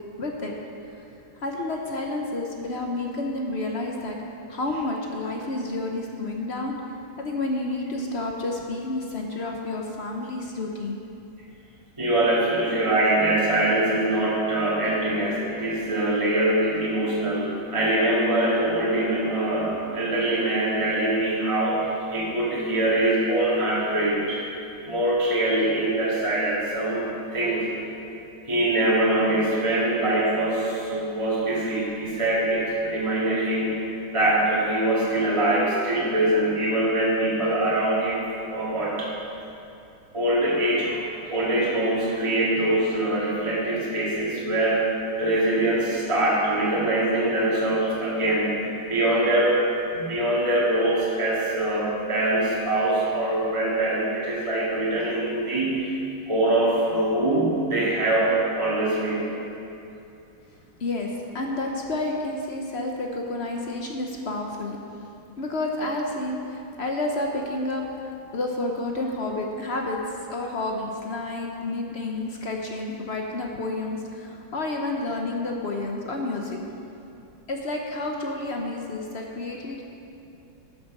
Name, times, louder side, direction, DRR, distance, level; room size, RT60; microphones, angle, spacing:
voice 1, 0.2-0.5 0.9-1.0 1.4-4.2 4.5-6.7 7.2-11.0 60.8-64.8 65.4-76.6 77.5-79.8, left 2 dB, 55° left, 1 dB, 0.7 m, -30 dB
voice 2, 12.0-24.4 24.8-27.8 28.5-33.7 34.1-38.2 38.5-39.1 40.1-41.0 41.3-44.9 45.2-49.6 49.9-56.0 56.3-59.3, right 1 dB, 15° right, -7 dB, 1.9 m, -23 dB
12.5 x 6.8 x 5.4 m, 2.8 s
omnidirectional pair, 2.1 m